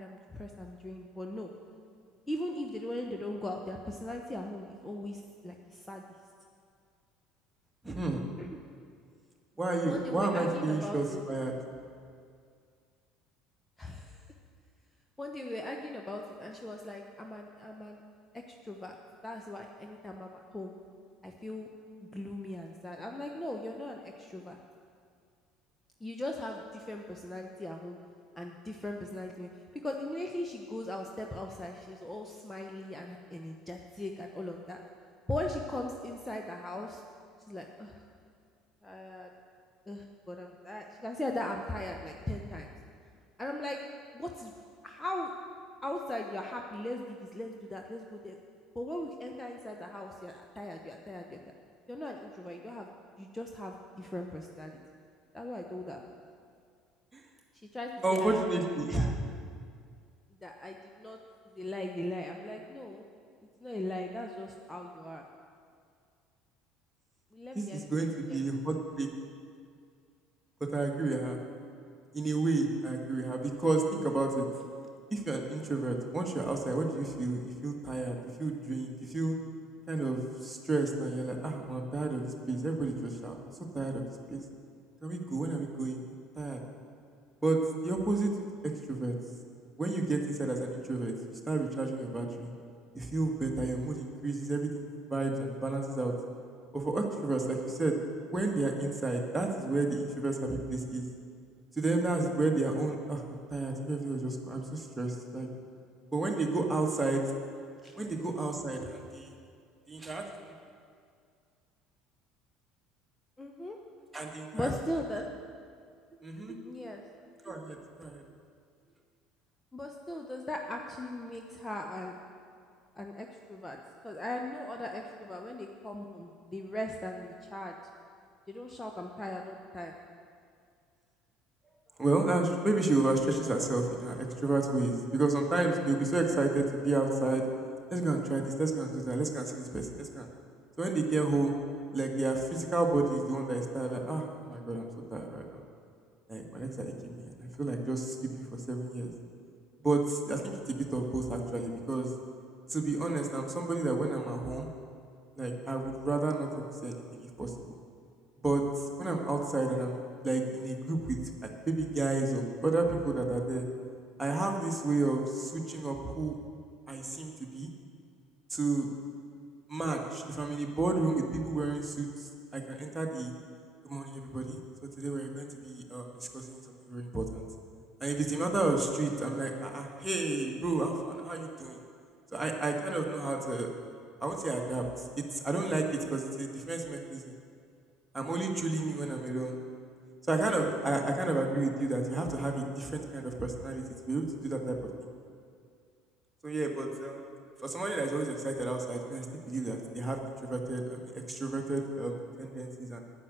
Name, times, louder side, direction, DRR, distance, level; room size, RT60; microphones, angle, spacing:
voice 1, 0.0-1.5 2.3-6.0 8.4-8.6 9.8-11.2 13.8-14.2 15.2-18.0 18.5-19.0 19.2-20.8 21.2-21.7 22.0-24.6 26.0-28.0 28.4-34.8 35.3-37.0 37.4-38.0 38.8-39.3 39.9-42.7 43.4-43.8 44.1-44.6 44.8-45.3 45.8-48.4 48.7-51.4 51.9-52.9 53.2-54.8 55.3-56.0 57.7-59.1 60.4-61.2 61.4-63.0 63.6-65.2 67.3-68.4 107.8-108.0 113.4-113.8 114.5-115.3 116.6-117.0 119.7-122.1 122.9-123.8 124.0-127.8 128.5-130.0, left 1 dB, 10° left, 2 dB, 1.0 m, -39 dB
voice 2, 7.8-8.2 9.6-11.5 57.1-57.2 58.0-59.1 67.5-69.1 70.6-71.4 72.1-74.5 75.1-79.3 79.9-83.4 83.7-84.0 84.3-84.4 85.0-86.0 86.3-86.6 87.4-88.3 88.9-89.1 89.8-92.5 92.9-96.1 96.7-97.9 98.2-101.1 101.7-105.5 106.1-107.2 108.0-109.3 109.9-110.2 114.1-114.7 116.2-116.6 117.4-118.2 132.0-137.4 137.9-140.3 140.8-141.5 141.9-145.6 146.3-149.1 149.8-152.1 152.7-154.7 155.4-157.8 158.4-163.6 164.2-166.4 166.9-167.7 168.5-168.9 169.7-173.3 173.8-174.6 175.0-177.4 178.0-181.8 182.3-183.7 184.2-187.3 188.1-189.6 190.3-194.8 196.4-197.3 197.6-200.2 200.5-203.0, right 2 dB, 10° right, 1 dB, 1.8 m, -31 dB
9.9 x 9.6 x 6.5 m, 2.2 s
figure-of-eight pair, 60°, 0 cm